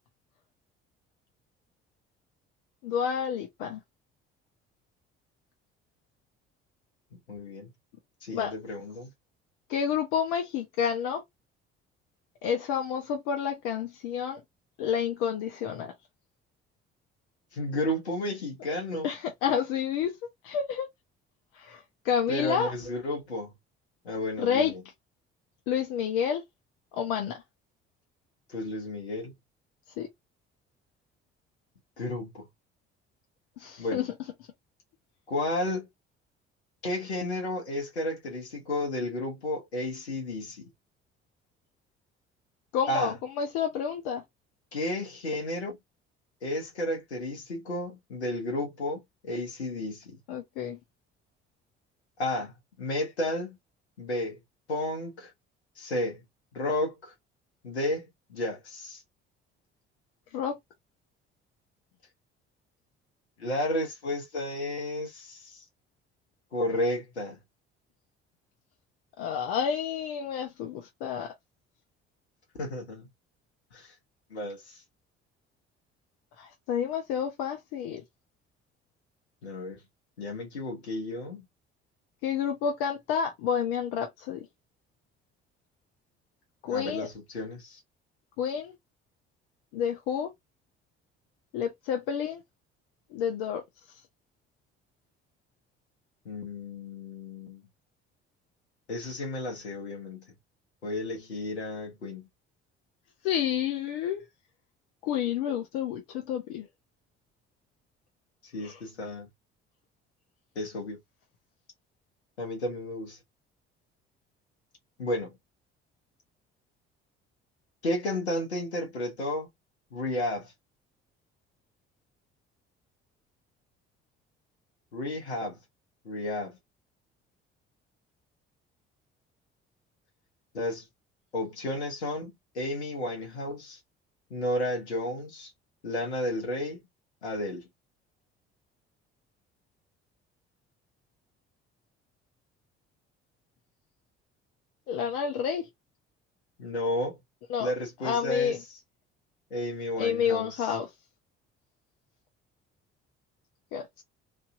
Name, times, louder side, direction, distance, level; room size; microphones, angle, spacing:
voice 1, 2.8-3.8 8.3-8.5 9.7-11.2 12.4-14.4 14.8-15.9 19.0-20.2 20.4-20.9 21.6-22.7 24.4-24.7 25.7-26.4 26.9-27.4 30.0-30.1 33.6-34.1 42.7-44.2 50.3-50.8 60.3-60.6 69.2-71.3 76.4-78.0 82.2-84.5 86.6-87.1 88.4-88.7 89.7-90.3 91.5-92.4 93.1-93.6 103.2-104.3 105.0-106.7 108.6-108.8 144.9-145.7 147.5-147.7 148.0-148.6 150.0-150.9 153.7-153.9, left 8 dB, 70° left, 0.8 m, -29 dB
voice 2, 7.1-7.7 8.2-9.1 17.5-19.1 22.3-23.5 24.0-24.8 28.5-29.3 32.0-32.5 33.8-34.1 35.3-35.9 36.8-40.7 42.9-43.1 44.7-45.8 46.4-50.2 52.2-53.6 54.0-54.4 54.7-55.3 55.8-56.2 56.5-57.1 57.6-59.0 63.4-65.6 66.5-67.4 72.6-73.1 73.7-73.9 74.3-74.8 79.4-79.8 80.2-81.4 86.7-87.8 96.2-97.6 98.9-100.3 100.8-102.3 108.5-109.3 110.5-111.0 112.4-113.2 115.0-115.4 117.8-119.5 119.9-120.5 124.9-125.6 126.0-126.6 130.5-130.9 131.3-133.8 134.3-135.5 135.8-136.8 137.2-137.7 146.6-147.2 147.6-148.6 149.5-150.5, left 1 dB, 85° left, 1.3 m, -32 dB
3.2 x 2.6 x 2.4 m
figure-of-eight pair, 50°, 32 cm